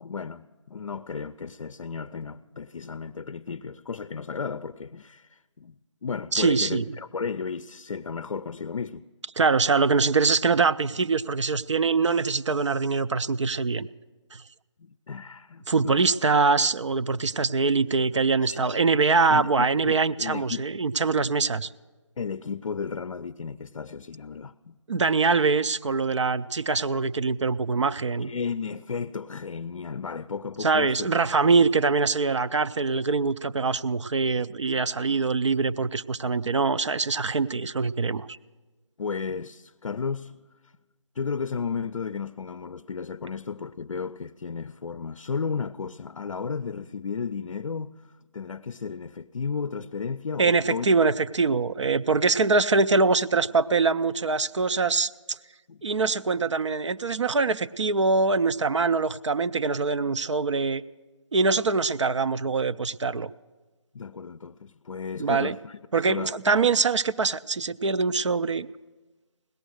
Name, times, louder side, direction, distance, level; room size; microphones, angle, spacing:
voice 1, 0.0-5.8 6.0-9.1 14.8-16.0 18.4-18.8 19.3-20.6 22.2-24.8 28.2-31.1 31.4-31.5 39.0-40.4 41.1-48.0 48.3-50.9 55.7-55.8 63.9-66.4 66.6-66.7, left 5 dB, 70° left, 0.4 m, -34 dB
voice 2, 6.3-6.8 9.4-13.9 14.3-14.4 15.7-21.7 24.9-28.3 30.6-38.4 50.4-55.4 55.8-60.8 61.3-63.3 65.2-65.6 65.9-68.7, right 4 dB, 65° right, 0.5 m, -23 dB
17.5 x 11.5 x 6.3 m
figure-of-eight pair, 170°, 17 cm